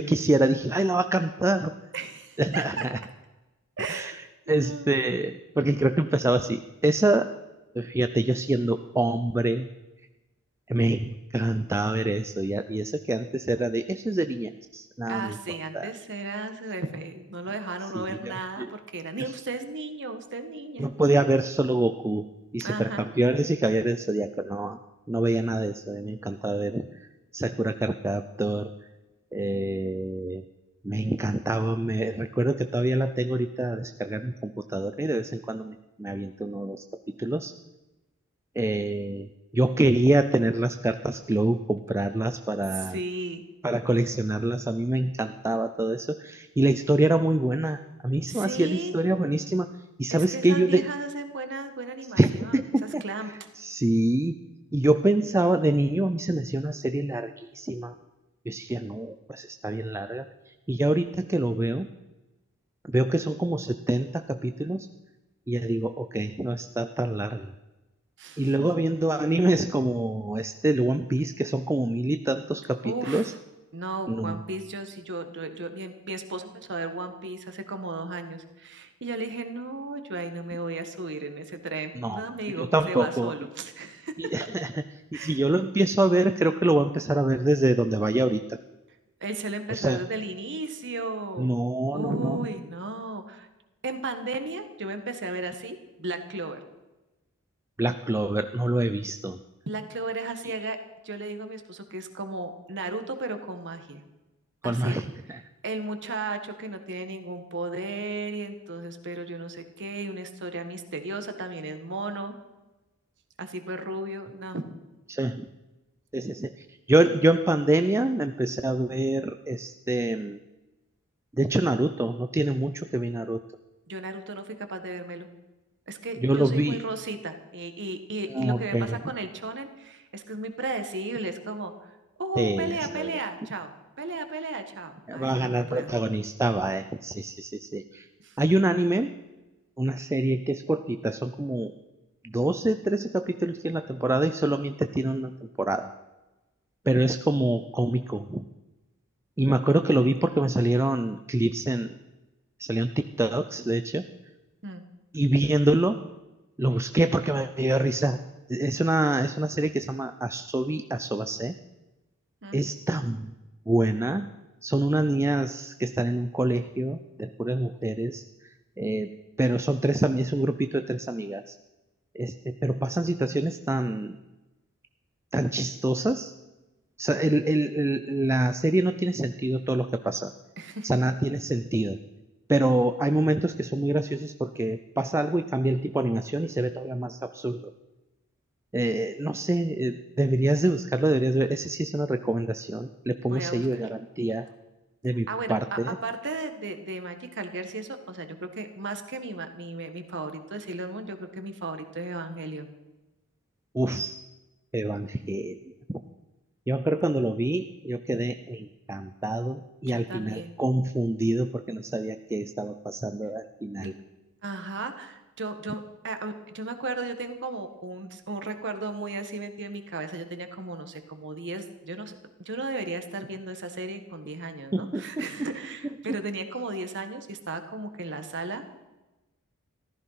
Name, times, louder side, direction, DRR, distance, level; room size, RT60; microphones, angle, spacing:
voice 1, 0.0-1.7 2.4-3.0 3.9-4.2 4.5-7.3 7.7-9.7 10.7-15.9 17.9-18.7 19.2-19.3 20.8-22.2 22.5-24.8 25.1-26.8 27.3-28.7 29.3-30.4 30.8-37.5 38.6-39.3 39.5-43.0 43.6-49.7 50.0-50.9 52.2-53.0 53.6-54.4 54.7-57.9 58.5-60.3 60.7-61.9 62.9-64.9 65.5-67.5 68.4-73.3 74.1-74.4 82.0-82.2 82.5-83.3 84.2-84.8 85.1-88.6 89.7-90.0 91.4-92.4 97.8-99.4 104.6-105.4 115.1-115.5 116.1-120.4 121.4-123.4 126.2-126.8 128.3-129.0 132.4-133.1 135.1-138.1 138.4-139.1 139.8-141.7 142.2-145.9 146.9-148.5 149.4-151.9 152.6-154.0 155.1-156.0 156.6-158.2 158.5-161.5 162.5-163.3 163.7-164.3 164.6-168.2 168.8-169.1 169.4-171.5 172.1-174.2 175.3-176.3 177.0-180.3 180.8-182.0 182.5-187.7 188.7-194.5 195.0-196.0 203.7-204.1 204.7-206.0 206.7-213.9 224.7-225.5 226.1-226.2, right 1 dB, 10° right, 9 dB, 0.5 m, -26 dB
voice 2, 1.9-2.9 3.8-4.1 4.5-4.9 15.1-20.9 22.6-23.1 42.9-43.4 48.3-49.0 50.1-52.6 53.0-53.3 68.2-68.5 72.8-73.3 73.7-84.3 85.1-85.4 89.2-91.6 91.9-93.5 93.8-96.6 99.7-100.8 101.0-104.0 104.6-105.0 105.6-112.4 113.4-114.6 123.9-125.3 125.9-131.7 132.2-135.9 138.2-138.4 154.6-154.8 162.4-162.6 180.6-180.9 193.3-193.7 195.3-202.7 208.1-208.2 209.9-210.5 213.8-213.9 214.4-228.6, right 2 dB, 55° right, 8 dB, 1.5 m, -34 dB
14.5 x 13.5 x 5.7 m, 1.0 s
head